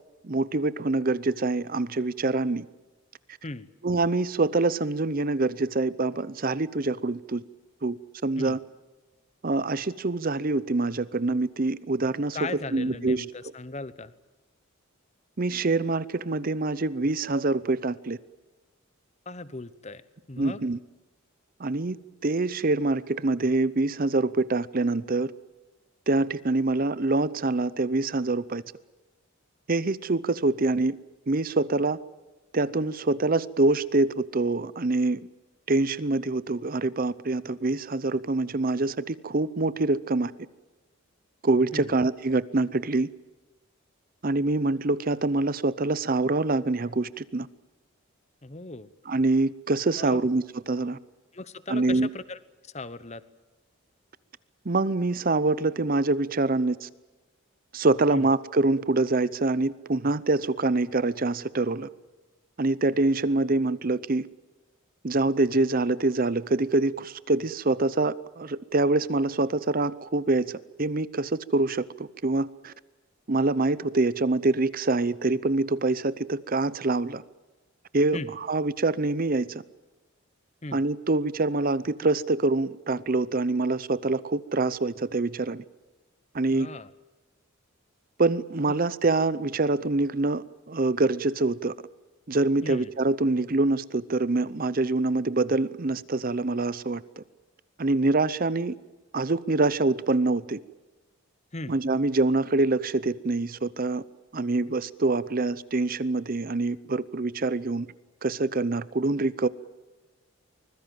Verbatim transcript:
Motivate होणं गरजेचं आहे आमच्या विचारांनी. हं. मग आम्ही स्वतःला समजून घेणं गरजेचं आहे. बाबा झाली तुझ्याकडून तू चूक. समजा हं. अ, अशी चूक झाली होती माझ्याकडनं. मी ती काय उदाहरणासोबत तुम्हाला झालेलं देऊ नेमकं शकतो. सांगाल का? मी शेअर मार्केटमध्ये माझे वीस हजार रुपये टाकलेत. काय बोलताय? हं, मग? हं. आणि ते शेअर मार्केटमध्ये वीस हजार रुपये टाकल्यानंतर त्या ठिकाणी मला लॉस झाला त्या वीस हजार रुपयाचा. हे ही चूकच होती आणि मी स्वतःला त्यातून स्वतःलाच दोष देत होतो आणि टेन्शनमध्ये होतो. अरे बापरे! आता वीस हजार रुपये म्हणजे माझ्यासाठी खूप मोठी रक्कम आहे. कोव्हिडच्या हं. काळात ही घटना घडली आणि मी म्हटलो, की आता मला स्वतःला सावरावं लागेल ह्या गोष्टीतनं हो. आणि कसं मग? सावरू मी स्वतःला मग स्वतःला आणि कशाप्रकारे सावरलात? मग मी सावरलं ते माझ्या विचारांनीच. स्वतःला हं. माफ करून पुढे जायचं आणि पुन्हा त्या चुका नाही करायच्या असं ठरवलं. आणि त्या टेन्शनमध्ये म्हटलं, की जाऊ दे जे झालं ते झालं. कधी-कधी कधीच स्वतःचा र त्यावेळेस मला स्वतःचा राग खूप यायचा. हे मी कसंच करू शकतो किंवा मला माहीत होतं याच्यामध्ये रिस्क आहे, तरी पण मी तो पैसा तिथं काच लावला? हे हं. हा विचार नेहमी यायचा. हं. आणि तो विचार मला अगदी त्रस्त करून टाकलं होतं आणि मला स्वतःला खूप त्रास व्हायचा त्या विचाराने. आणि हां. पण मलाच त्या विचारातून निघणं अ, गरजेचं होतं. जर मी त्या हं. विचारातून निघालो नसतो, तर म माझ्या जीवनामध्ये बदल नसता झाला, मला असं वाटतं. आणि निराशाने अजूक निराशा उत्पन्न होते. हं. म्हणजे आम्ही जेवणाकडे लक्ष देत नाही. स्वतः आम्ही बसतो आपल्या टेन्शनमध्ये आणि भरपूर विचार घेऊन कसं करणार, कुठून रिकव्हर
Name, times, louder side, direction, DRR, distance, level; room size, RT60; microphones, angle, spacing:
voice 1, 0.2-2.6 3.8-7.4 7.8-8.0 8.2-8.6 9.4-12.4 12.7-13.2 15.4-18.2 20.4-20.8 21.6-22.0 22.2-25.3 26.1-28.6 29.7-31.0 31.3-32.0 32.5-35.2 35.7-40.3 41.4-43.1 44.2-47.5 49.1-51.0 51.7-52.1 54.6-56.9 57.7-61.9 62.6-64.3 65.0-72.7 73.3-77.2 77.9-79.6 80.7-85.6 86.3-86.7 88.2-91.7 92.3-97.2 97.8-98.8 99.1-100.6 101.7-104.0 104.3-107.9 108.2-109.5, right 2 dB, 40° right, 17 dB, 0.7 m, -25 dB
voice 2, 12.3-14.1 19.3-20.0 20.3-20.6 41.7-41.9 48.4-48.9 50.0-50.2 51.3-53.2 58.1-58.3 78.1-78.4 80.6-80.8 86.5-86.9 92.6-92.9 101.5-101.8, left 2 dB, 30° left, 15 dB, 1.0 m, -37 dB
24.5 x 21.0 x 7.6 m, 1.2 s
head